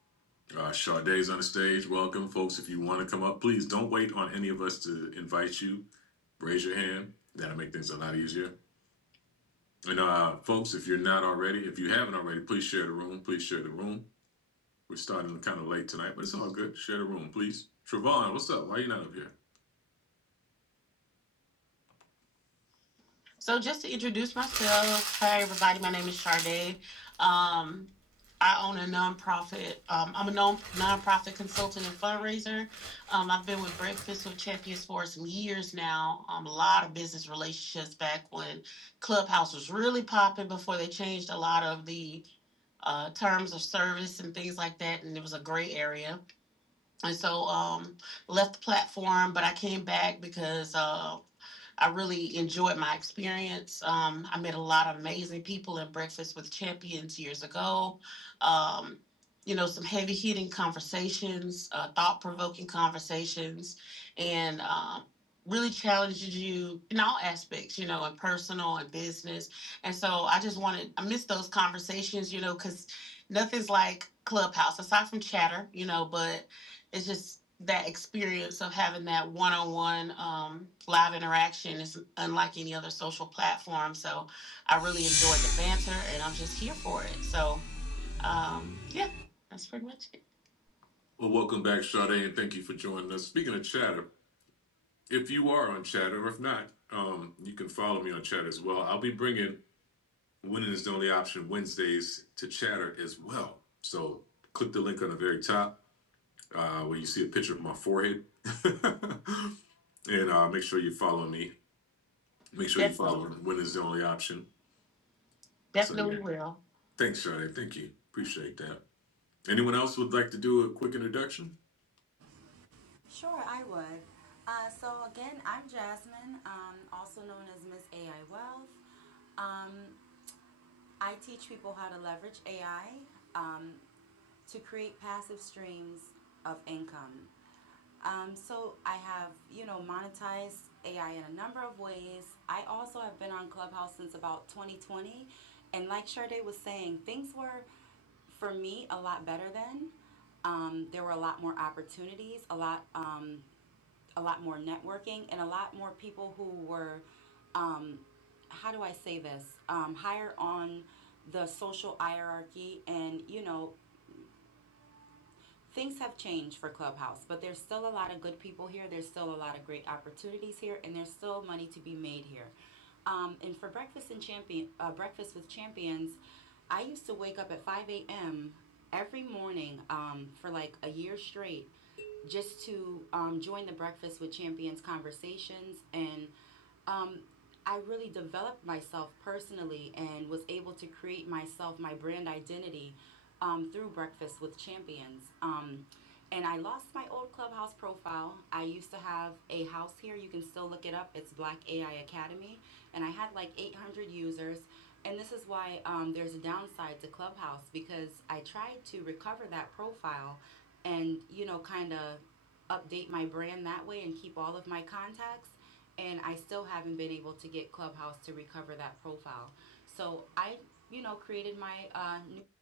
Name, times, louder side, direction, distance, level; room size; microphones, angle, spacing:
voice 1, 0.5-5.8 6.4-7.1 7.3-8.5 9.8-14.0 14.9-19.3 91.2-94.1 95.1-99.6 100.4-103.6 103.8-104.2 104.5-105.7 106.5-109.6 110.0-111.5 112.5-114.4 115.8-116.2 117.0-118.8 119.4-121.6, left 4 dB, 80° left, 0.7 m, -32 dB
voice 2, 23.4-27.9 28.4-42.3 42.8-46.2 47.0-59.0 59.5-65.0 65.5-74.0 74.3-77.3 77.6-87.6 88.2-89.1 89.5-90.0 112.8-113.2 115.7-116.6, equal, ahead, 0.5 m, -32 dB
Crumpling crinkling, 24.3-26.8 27.1-27.5 29.2-32.1 32.5-34.8, right 5 dB, 70° right, 1.0 m, -38 dB
sound 1, 84.8-89.2, left 3 dB, 50° left, 0.8 m, -32 dB
voice 3, 122.2-222.4, right 5 dB, 85° right, 0.5 m, -40 dB
sound 2, 182.0-183.9, right 8 dB, 50° right, 1.1 m, -51 dB
4.1 x 2.1 x 2.2 m
head